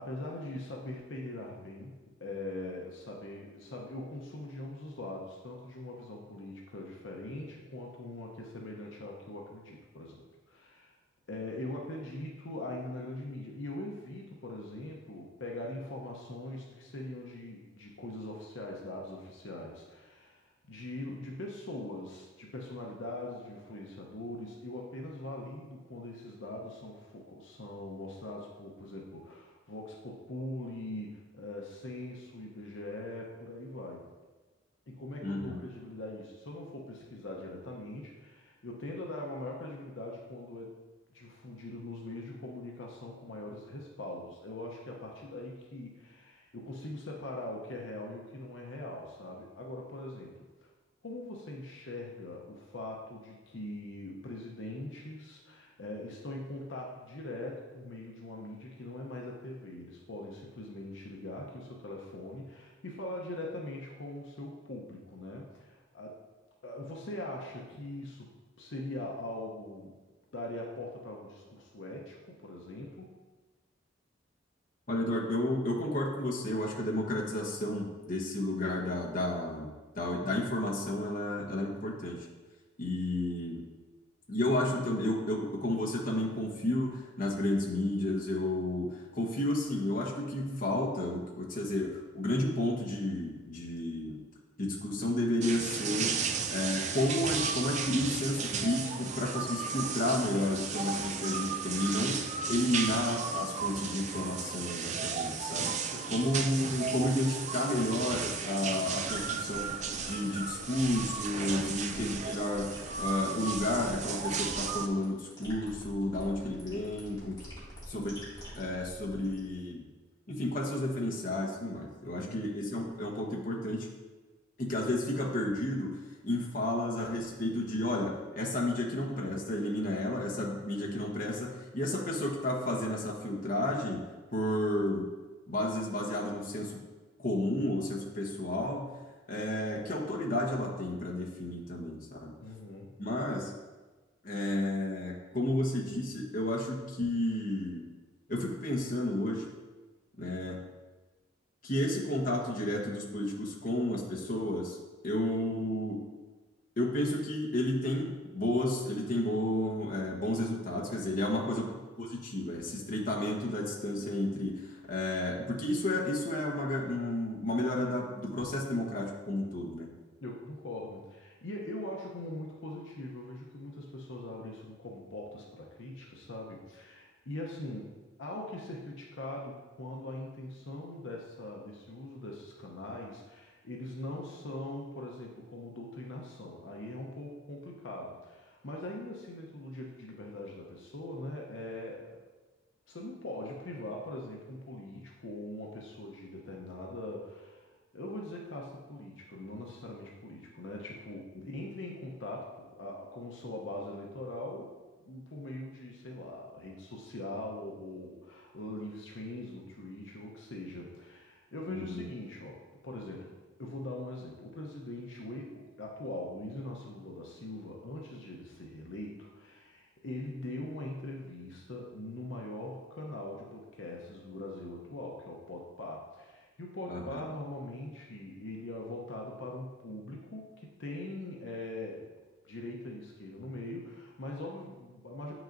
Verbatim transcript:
Apesar de saber peirar bem, é, saber, saber, eu consumo de ambos os lados, tanto de uma visão política diferente quanto uma que é semelhante ao que eu acredito, por exemplo. É, eu acredito ainda na grande mídia. E eu evito, por exemplo, pegar informações que seriam de, de coisas oficiais, dados oficiais, de, de pessoas, de personalidades, de influenciadores. Eu apenas valido quando esses dados são, são mostrados por, por exemplo, Vox Populi, é, Censo, I B G E, por aí vai. E como é que eu dou credibilidade a isso? Se eu não for pesquisar diretamente, eu tendo a dar uma maior credibilidade quando é difundido nos meios de comunicação com maiores respaldos. Eu acho que é a partir daí que eu consigo separar o que é real e o que não é real, sabe? Agora, por exemplo, como você enxerga o fato de que presidentes é, estão em contato direto por meio de uma mídia que não é mais a T V? Eles podem simplesmente ligar aqui o seu telefone e falar diretamente com o seu público, né? Você acha que isso seria algo daria a porta para um discurso ético, por exemplo? Olha, Eduardo, eu, eu concordo com você. Eu acho que a democratização desse lugar da, da, da, da informação ela, ela é importante. E, e eu acho que, eu, eu, como você, também confio nas grandes mídias. Eu confio, assim, eu acho que o que falta, quer dizer, o grande ponto de, de, de discussão deveria ser É, como, como adquirir o senso crítico para conseguir filtrar melhor as informações que a gente tem e não eliminar as fontes de informação exatamente, sabe? Como, como identificar melhor a, a construção de, de discurso, de entender melhor uh, o lugar daquela pessoa que está formulando o discurso, da onde ele vem, sobre, é, sobre, enfim, quais são os referenciais e tudo mais. Eu acho que esse é um, é um ponto importante e que às vezes fica perdido em falas a respeito de, olha, essa mídia aqui não presta, elimina ela, essa mídia aqui não presta, e essa pessoa que está fazendo essa filtragem por bases baseada no senso comum ou senso pessoal, é, que autoridade ela tem para definir também, sabe? Uhum. Mas, é, como você disse, eu acho que eu fico pensando hoje, né, que esse contato direto dos políticos com as pessoas, eu, eu penso que ele tem, boas, ele tem bo, é, bons resultados, quer dizer, ele é uma coisa positiva, esse estreitamento da distância entre... É, porque isso é, isso é uma, uma melhora da, do processo democrático como um todo, né? Eu concordo. E eu acho como muito positivo, eu vejo que muitas pessoas abrem isso como portas para crítica, sabe? E assim, há o que ser criticado quando a intenção dessa, desse uso desses canais, eles não são, por exemplo, como doutrinação. Aí é um pouco complicado. Mas ainda assim, dentro do direito de liberdade da pessoa, né, é, você não pode privar, por exemplo, um político ou uma pessoa de determinada, eu vou dizer casta política, não necessariamente político, né? Tipo, entre em contato a, com sua base eleitoral por meio de, sei lá, rede social ou, ou live streams, ou Twitch, ou o que seja. Eu vejo o seguinte, ó, por exemplo, eu vou dar um exemplo. O presidente atual, Luiz Inácio Lula da Silva, antes de ele ser reeleito, ele deu uma entrevista no maior canal de podcasts do Brasil atual, que é o Podpah. E o Podpah, normalmente, ele é voltado para um público que tem é, direita e esquerda no meio, mas óbvio,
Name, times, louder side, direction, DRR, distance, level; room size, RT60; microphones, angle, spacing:
voice 1, 0.0-10.2 10.5-11.0 11.3-34.1 34.9-40.7 41.1-50.3 50.6-50.7 51.0-66.1 66.6-68.3 68.6-70.0 70.3-73.1 105.9-106.2 111.6-112.0 122.0-122.4 142.4-142.9 161.4-161.7 170.2-177.9 178.2-192.2 192.9-204.7 205.0-213.3 213.6-232.0 232.4-235.3, left 1 dB, 70° left, -1 dB, 0.8 m, -42 dB
voice 2, 35.2-35.6 74.9-82.3 82.8-83.7 84.3-94.2 94.6-96.2 96.5-105.7 106.1-117.5 117.9-118.2 118.5-119.9 120.3-123.9 124.6-126.0 126.2-134.0 134.3-135.1 135.5-136.8 137.2-138.9 139.3-142.3 143.0-143.5 144.2-147.8 148.3-149.5 150.2-150.6 151.6-154.8 155.0-156.0 156.8-161.7 162.0-169.9 211.7-212.0 226.9-227.2, left 1 dB, 45° left, -2 dB, 1.1 m, -32 dB
sound 1, 95.4-114.9, right 5 dB, 40° right, 0.4 m, -34 dB
sound 2, 109.1-119.4, equal, 20° left, 2.1 m, -48 dB
8.6 x 6.0 x 2.6 m, 1.3 s
head